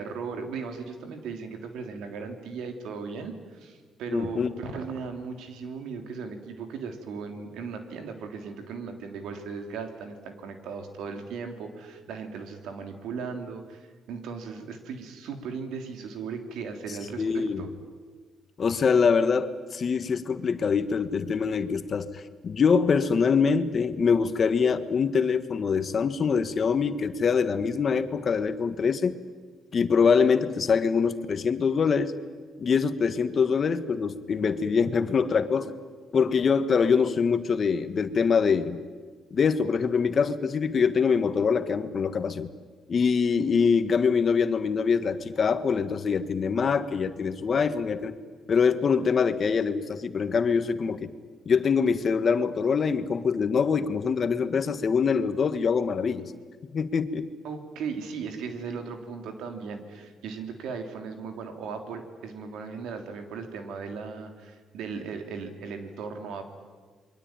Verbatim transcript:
errores, digamos, ellos también te dicen que te ofrecen la garantía y todo bien, pero, Ujú. pero pues me da muchísimo miedo que sea un equipo que ya estuvo en, en una tienda, porque siento que en una tienda igual se desgastan, están conectados todo el tiempo, la gente los está manipulando, entonces estoy súper indeciso sobre qué hacer al respecto. Sí. O sea, la verdad, sí, sí es complicadito el, el tema en el que estás. Yo personalmente me buscaría un teléfono de Samsung o de Xiaomi que sea de la misma época del iPhone trece y probablemente te salgan unos trescientos dólares y esos trescientos dólares pues los invertiría en alguna otra cosa. Porque yo, claro, yo no soy mucho de, del tema de, de esto. Por ejemplo, en mi caso específico, yo tengo mi Motorola que amo con loca pasión. Y, y en cambio mi novia no, mi novia es la chica Apple, entonces ella tiene Mac, ella tiene su iPhone, ella tiene pero es por un tema de que a ella le gusta así, pero en cambio yo soy como que, yo tengo mi celular Motorola y mi compu es Lenovo y como son de la misma empresa, se unen los dos y yo hago maravillas. Ok, sí, es que ese es el otro punto también. Yo siento que iPhone es muy bueno, o Apple es muy bueno en general también por el tema de la, del el, el- el entorno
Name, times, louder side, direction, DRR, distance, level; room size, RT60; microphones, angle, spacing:
voice 1, 0.0-17.7 57.4-66.5, right 5 dB, 85° right, 6 dB, 3.3 m, -37 dB
voice 2, 4.1-4.5 17.2-17.6 18.6-29.2 29.7-32.1 32.6-35.7 36.1-38.8 39.3-42.5 42.9-48.1 48.5-51.1 51.4-56.2 56.7-57.3, left 5 dB, 45° left, 10 dB, 1.6 m, -24 dB
28.0 x 22.5 x 9.1 m, 1.5 s
cardioid pair, 90°, 0 cm